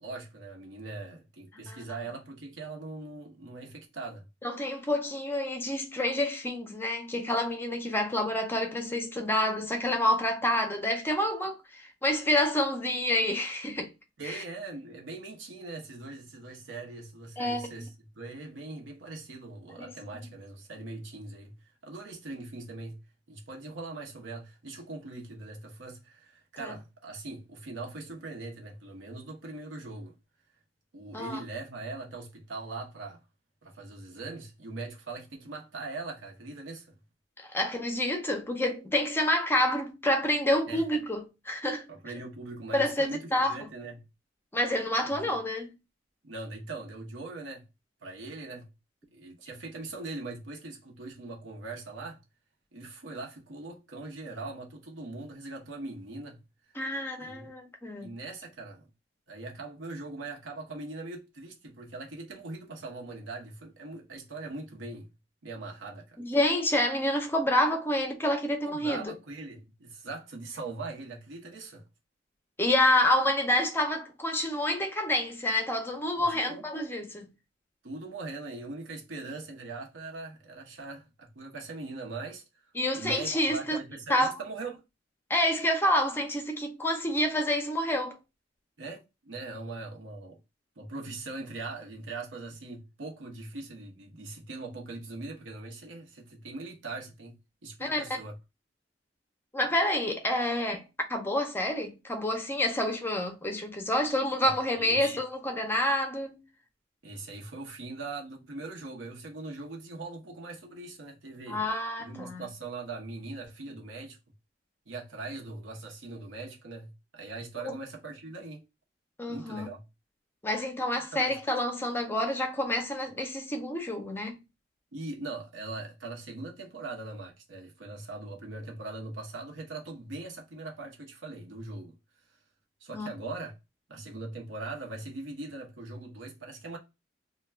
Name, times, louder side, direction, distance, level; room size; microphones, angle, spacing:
voice 1, 0.0-4.2 14.2-21.5 21.8-23.0 23.3-30.1 30.9-33.2 33.6-37.0 40.7-40.8 41.9-44.0 45.0-45.3 46.2-47.7 48.0-48.7 49.1-52.2 52.7-56.4 57.2-57.5 58.0-58.9 59.3-65.1 65.4-66.2 68.6-71.8 76.2-76.7 77.8-82.4 82.9-84.8 88.8-90.4 90.8-97.4 97.6-98.3 104.4-105.2 107.0-111.6 112.0-114.2 114.9-118.6 119.3-119.8 121.0-121.4 124.9-131.9 132.8-133.5 133.9-136.8, right 3 dB, 90° right, 0.8 m, -41 dB
voice 2, 4.4-13.9 14.2-14.4 17.4-17.7 19.8-19.9 26.6-26.7 31.1-31.4 37.5-41.9 42.7-43.6 44.5-45.7 56.8-58.1 66.2-69.1 72.6-77.3 82.8-83.8 84.1-84.3 85.3-88.2 97.8-98.0 99.5-100.8 101.1-106.4 111.5-112.5 117.6-117.7 119.2-119.7 120.4-124.4 132.9-133.1, left 1 dB, 10° left, 0.5 m, -28 dB
2.2 x 2.2 x 3.1 m
head